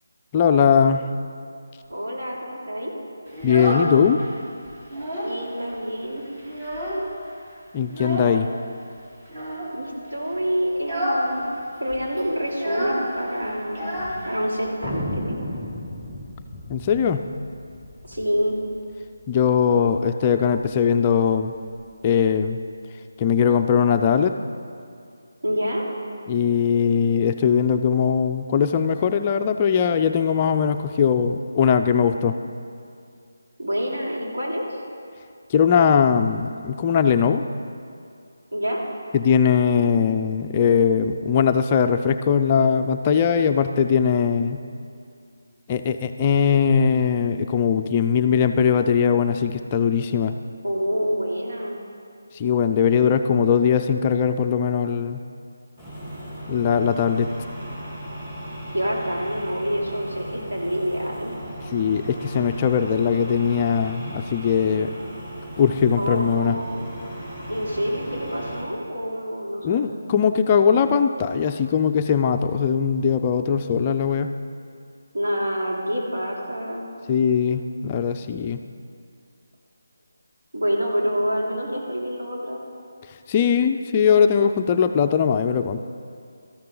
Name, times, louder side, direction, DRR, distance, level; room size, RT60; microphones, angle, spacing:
voice 1, 0.3-1.1 3.4-4.2 7.7-8.5 16.7-17.3 19.3-21.5 22.0-22.6 23.2-24.3 26.3-32.4 35.5-37.4 39.1-44.6 45.7-50.3 52.3-55.2 56.5-57.3 61.7-64.9 65.6-66.6 69.6-74.3 77.1-78.6 83.3-85.8, left 7 dB, 20° left, 6 dB, 0.4 m, -20 dB
voice 2, 1.9-2.9 5.2-6.2 9.7-11.4 11.8-13.9 14.2-15.4 18.0-18.6 25.4-25.8 33.6-34.8 38.5-38.8 50.6-51.8 58.7-61.3 66.0-66.9 67.5-69.8 75.1-76.9 80.5-82.6, equal, 80° right, -3 dB, 3.2 m, -27 dB
Child speech kid speaking, 3.3-4.3 4.6-5.4 5.7-5.8 6.2-7.3 7.9-8.4 9.3-9.8 10.2-10.4 10.8-11.3 11.6-11.7 11.9-14.7, equal, 35° right, 3.5 m, -29 dB
Thunder, 14.8-19.7 19.9-20.0 20.2-20.8 21.3-22.4, left 1 dB, 5° right, 1.3 m, -35 dB
sound 1, 55.8-68.6, right 1 dB, 20° right, 3.5 m, -36 dB
13.0 x 12.0 x 3.9 m, 2.4 s
figure-of-eight pair, 165°, 0 cm